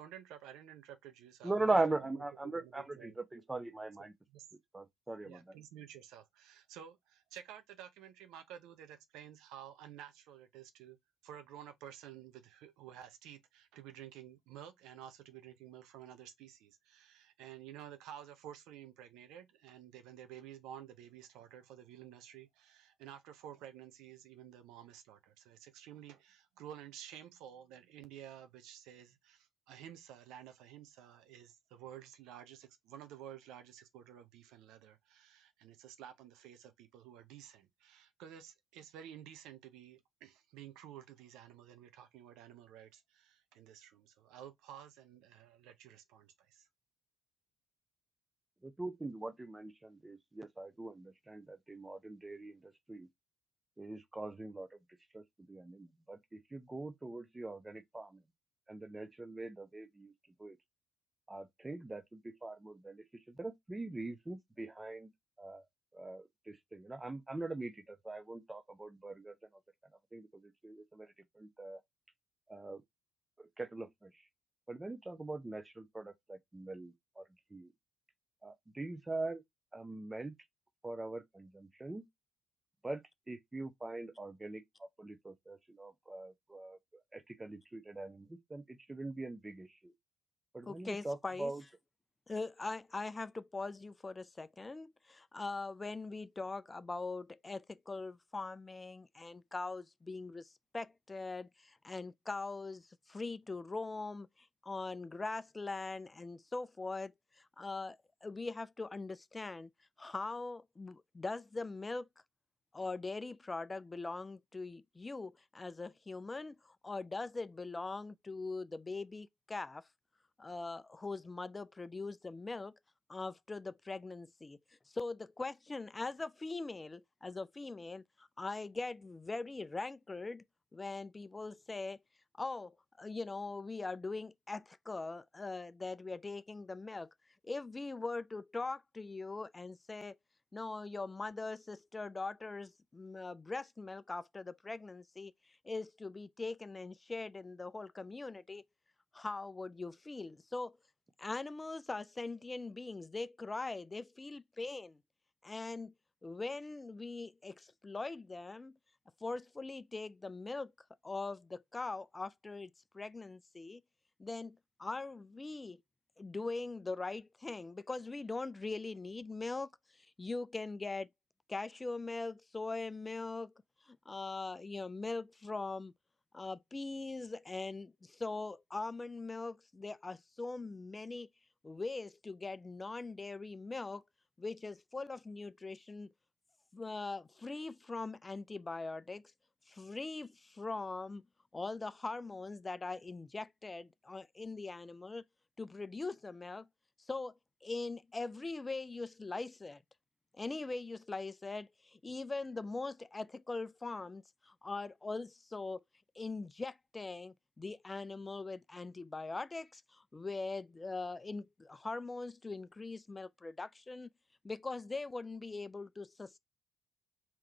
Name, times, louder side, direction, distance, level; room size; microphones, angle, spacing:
voice 1, 0.0-3.1 4.3-4.5 5.2-11.0 11.2-46.7, right 10 dB, 65° right, 0.6 m, -52 dB
voice 2, 1.4-4.1 4.7-5.5 48.6-53.1 53.8-54.8 55.1-58.2 58.7-60.1 60.4-60.6 61.3-65.1 65.4-65.6 65.9-69.4 70.1-71.8 72.5-72.8 73.4-74.1 74.7-77.7 78.4-79.4 79.7-80.3 80.8-82.1 82.8-86.8 87.1-89.9 90.5-91.6, right 2 dB, 20° right, 0.8 m, -41 dB
voice 3, 90.7-91.5 92.3-109.7 110.0-112.1 112.7-119.9 120.4-122.8 123.1-124.6 124.9-130.4 130.7-132.0 132.4-137.1 137.4-140.2 140.5-148.6 149.1-150.8 151.2-155.0 155.4-155.9 156.2-158.7 159.2-160.7 161.0-163.8 164.2-165.8 166.2-171.1 171.5-173.5 173.8-175.9 176.3-181.3 181.6-184.0 184.4-186.1 186.7-189.3 189.7-191.2 191.5-195.2 195.6-196.7 197.0-197.3 197.6-199.8 200.3-205.8 206.1-214.1 214.4-216.3, left 3 dB, 25° left, 0.3 m, -42 dB
3.6 x 3.0 x 3.3 m
figure-of-eight pair, 45°, 0 cm